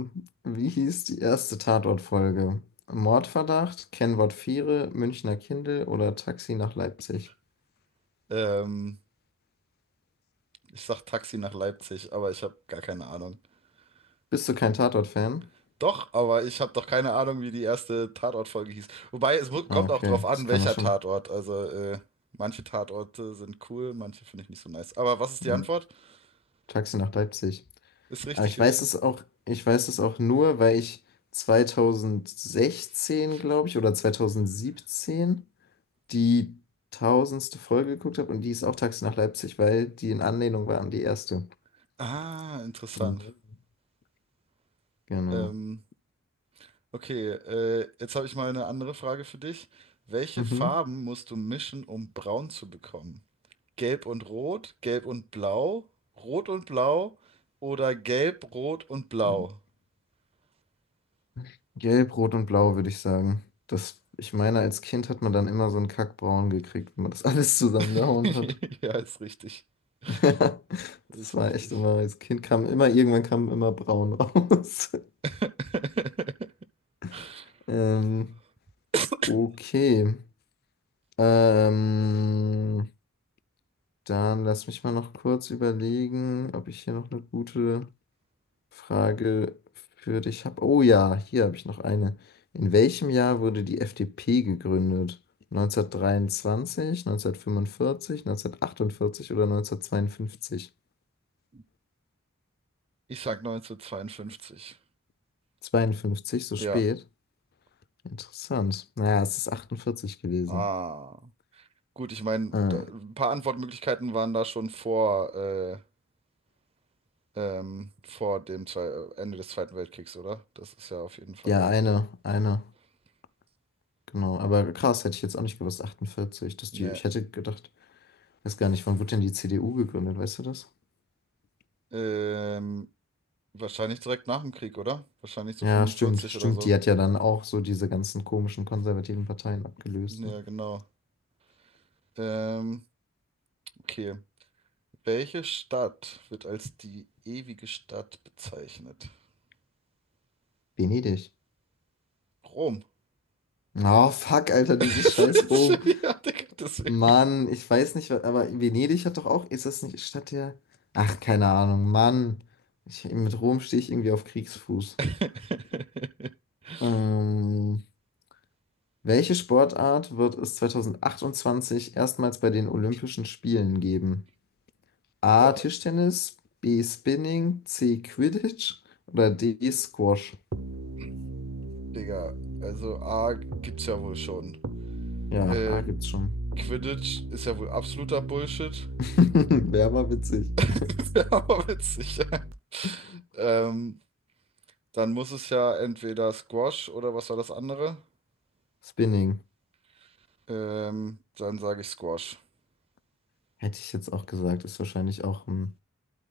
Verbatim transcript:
Wie hieß die erste Tatortfolge? Mordverdacht, Kennwort Viere, Münchner Kindl oder Taxi nach Leipzig? Ähm, Ich sag Taxi nach Leipzig, aber ich habe gar keine Ahnung. Bist du kein Tatort-Fan? Doch, aber ich habe doch keine Ahnung, wie die erste Tatortfolge hieß. Wobei, es mu- Ah, kommt auch okay, drauf das an, kann man welcher schon. Tatort. Also, äh, manche Tatorte sind cool, manche finde ich nicht so nice. Aber was ist die Hm, Antwort? Taxi nach Leipzig. Ist Aber richtig ich weiß gewesen? es auch, ich weiß es auch nur, weil ich zweitausendsechzehn, glaube ich, oder zweitausendsiebzehn die tausendste Folge geguckt habe und die ist auch Taxi nach Leipzig, weil die in Anlehnung war an die erste. Ah, interessant. Mhm. Genau. Ähm, okay, äh, jetzt habe ich mal eine andere Frage für dich. Welche Mhm. Farben musst du mischen, um braun zu bekommen? Gelb und Rot, Gelb und Blau, Rot und Blau oder Gelb, Rot und Blau? Gelb, Rot und Blau, würde ich sagen. Das, ich meine, als Kind hat man dann immer so einen Kackbraun gekriegt, wenn man das alles zusammengehauen hat. Ja, ist richtig. Das Ist war echt richtig. immer, als Kind kam immer, irgendwann kam immer braun raus. Ähm, okay. Ähm, dann lass mich mal noch kurz überlegen, ob ich hier noch eine gute Frage für dich habe. Oh ja, hier habe ich noch eine. In welchem Jahr wurde die F D P gegründet? neunzehnhundertdreiundzwanzig, neunzehnhundertfünfundvierzig, neunzehnhundertachtundvierzig oder neunzehnhundertzweiundfünfzig? Ich sag neunzehnhundertzweiundfünfzig. zweiundfünfzig, so Ja. spät? Interessant. Naja, es ist achtundvierzig gewesen. Ah. Gut, ich meine, Ah, ein paar Antwortmöglichkeiten waren da schon vor, äh, ähm, vor dem Zwei- Ende des Zweiten Weltkriegs, oder? Das ist ja auf jeden ja, Fall. eine, eine, genau. Aber krass, hätte ich jetzt auch nicht gewusst, achtundvierzig. Dass die, Ne. ich hätte gedacht, weiß gar nicht, wann wurde denn die C D U gegründet, weißt du das? Ähm, Wahrscheinlich direkt nach dem Krieg, oder? Wahrscheinlich so Ja, stimmt, fünfundvierzig oder stimmt. Die so. hat ja dann auch so diese ganzen komischen konservativen Parteien abgelöst, ne? Ja, genau. Ähm, okay. Welche Stadt wird als die ewige Stadt bezeichnet? Venedig. Rom. Oh, fuck, Alter, dieses scheiß Rom. Ja, Digga, deswegen. Mann, ich weiß nicht, wa- aber Venedig hat doch auch, ist das nicht Stadt der. Ach, keine Ahnung, Mann. Ich, mit Rom stehe ich irgendwie auf Kriegsfuß. Ähm, welche Sportart wird es zweitausendachtundzwanzig erstmals bei den Olympischen Spielen geben? A. Boah. Tischtennis, B. Spinning, C. Quidditch oder D. Squash? Digga, also A gibt's ja wohl schon. Ja, A Äh, gibt's schon. Quidditch ist ja wohl absoluter Bullshit. Wäre aber witzig. Aber witzig. Ja. Ähm, Dann muss es ja entweder Squash oder was war das andere? Spinning. Ähm, dann sage ich Squash. Hätte ich jetzt auch gesagt, ist wahrscheinlich auch ein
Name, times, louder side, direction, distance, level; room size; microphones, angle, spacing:
voice 1, 0.0-2.6 2.9-7.3 14.3-15.4 19.7-20.2 20.5-20.9 25.5-25.7 26.7-27.6 28.4-31.0 31.3-35.4 36.1-36.6 36.9-41.5 43.0-43.2 45.1-45.5 50.4-50.7 59.3-59.5 61.4-63.4 63.7-63.9 64.2-68.4 70.1-71.0 71.2-75.0 77.0-77.3 77.7-78.3 79.3-80.2 81.2-82.9 84.1-87.9 88.8-89.5 90.1-92.2 92.5-95.2 95.5-100.7 105.7-107.0 108.0-110.6 112.5-112.8 121.5-122.6 124.1-127.6 128.4-130.6 135.6-140.3 150.8-151.3 153.7-155.7 156.9-160.5 160.9-162.4 162.9-164.9 166.8-167.8 169.0-174.2 175.2-176.3 176.6-178.8 179.1-180.3 185.3-186.3 189.0-190.5 192.8-193.2 199.0-199.4 203.6-205.7, left 5 dB, 45° left, 0.4 m, -25 dB
voice 2, 8.3-8.9 10.7-13.4 15.8-22.0 22.4-26.2 28.1-28.8 33.3-33.4 42.0-43.3 45.3-45.8 46.6-53.2 53.8-55.8 56.2-57.1 57.6-59.6 67.8-68.5 68.8-69.6 70.0-70.2 71.1-71.3 75.2-76.5 77.1-77.5 78.9-79.3 101.5-101.6 103.1-104.8 106.6-106.8 110.5-111.2 112.0-115.8 117.4-121.7 126.7-127.0 131.9-132.9 133.5-136.7 140.1-140.8 142.2-142.8 143.9-144.2 145.1-148.0 148.4-149.1 152.5-152.8 154.8-156.9 165.0-166.3 166.6-167.0 175.4-175.6 181.0-181.1 181.9-182.3 182.6-184.6 185.5-185.8 186.6-188.9 190.6-192.4 192.7-193.9 194.9-198.0 200.5-202.4, right 4 dB, 30° right, 0.4 m, -30 dB
sound 1, 180.5-192.5, right 2 dB, 80° right, 0.8 m, -34 dB
12.0 x 4.2 x 3.8 m
head